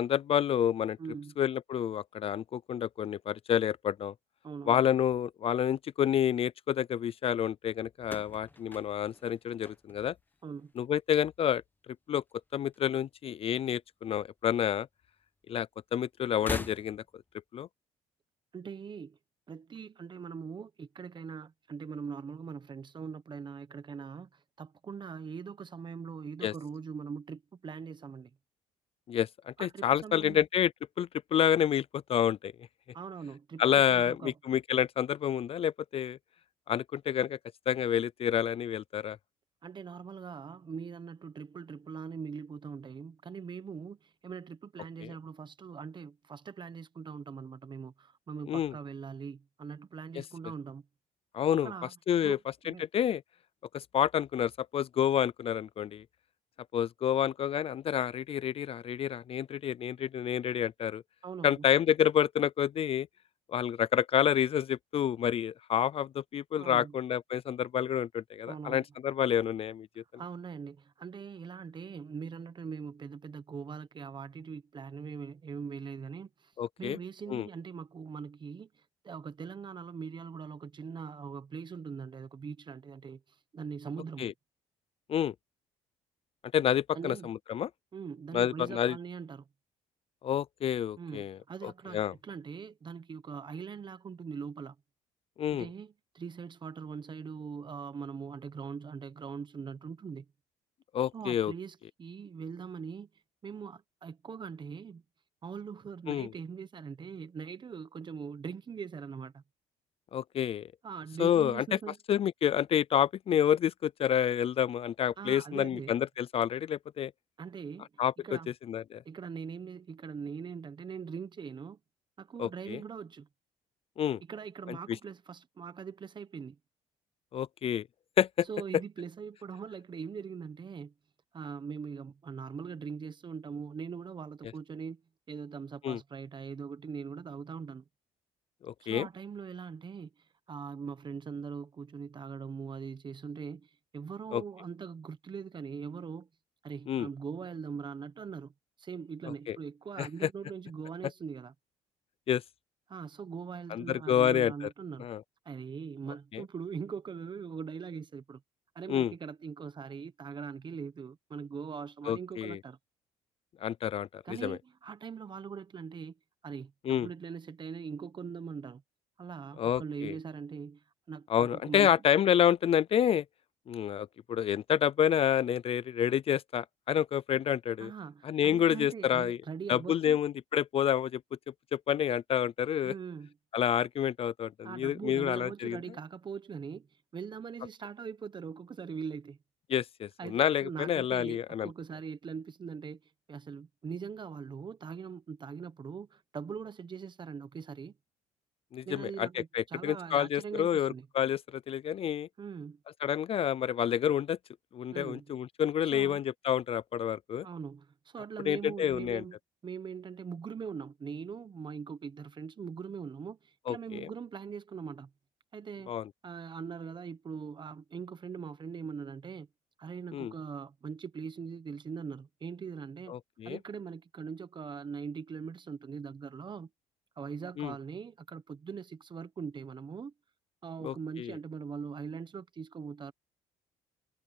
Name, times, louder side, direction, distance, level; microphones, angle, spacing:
voice 1, 0.0-1.0 1.4-4.1 4.7-10.1 10.8-11.6 12.1-12.2 12.5-14.9 15.5-17.0 17.5-17.7 26.4-26.5 29.1-30.7 31.0-32.5 33.6-36.2 36.7-37.4 37.7-39.2 45.0-45.1 48.5-48.7 50.2-50.3 51.3-51.7 52.1-52.4 52.7-53.2 53.7-56.0 56.7-61.0 61.4-63.1 63.5-69.9 76.6-77.0 77.3-77.5 84.2-84.3 85.1-85.3 86.5-87.7 88.3-89.0 90.2-92.1 95.4-95.7 100.9-101.5 106.1-106.3 110.1-110.7 111.2-111.6 112.1-117.1 118.0-119.0 122.4-122.8 124.0-124.2 124.7-125.0 127.3-127.9 128.2-128.5 135.8-136.0 138.6-139.1 144.3-144.4 146.9-147.1 149.5-149.6 150.0-150.3 152.3-152.4 153.7-154.7 155.0-155.2 156.3-156.4 158.9-159.1 162.1-162.6 163.6-164.6 166.9-167.1 169.6-170.1 171.3-173.2 173.7-177.9 178.2-179.4 179.7-181.2 181.7-182.9 183.5-185.8 189.7-191.7 198.7-202.3 203.0-204.4 204.7-207.5 208.5-209.2 213.7-214.1 215.9-216.1 220.1-220.3 223.1-223.6 227.6-227.7 230.8-231.3, left 9 dB, 45° left, 0.5 m, -29 dB
voice 2, 1.0-1.4 4.4-4.8 10.4-10.7 18.5-19.2 19.5-28.3 29.6-30.4 32.9-34.3 39.6-50.8 51.6-52.8 61.2-61.7 66.6-66.9 68.5-68.8 70.1-76.5 76.8-78.7 79.0-83.2 83.5-84.3 86.9-87.3 87.9-89.5 91.0-94.7 95.5-100.2 101.1-103.1 103.4-105.0 105.4-109.4 110.8-112.0 115.2-115.9 117.4-117.9 118.2-118.5 119.0-121.8 122.2-123.3 124.3-126.6 128.5-130.9 131.3-135.0 135.3-137.8 138.8-140.1 140.5-143.7 143.9-146.3 146.6-148.5 148.8-151.5 152.9-155.1 155.4-158.4 158.7-162.8 164.2-166.2 166.4-168.8 169.2-171.9 177.8-180.2 182.8-183.3 184.6-186.9 187.1-189.4 190.2-193.0 193.3-197.9 198.8-201.1 202.4-202.8 204.9-205.3 205.9-206.2 207.4-209.4 209.6-215.1 215.5-215.9 216.2-219.5 219.8-223.2 223.4-226.7 227.2-230.1 230.6-233.1, right 6 dB, 35° right, 1.2 m, -42 dB
sound 1, 8.0-10.3 10.6-11.2 12.3-13.3 13.6-13.7 14.8-14.9 16.3-17.3, left 3 dB, 15° left, 1.0 m, -42 dB
cardioid pair, 110°, 14 cm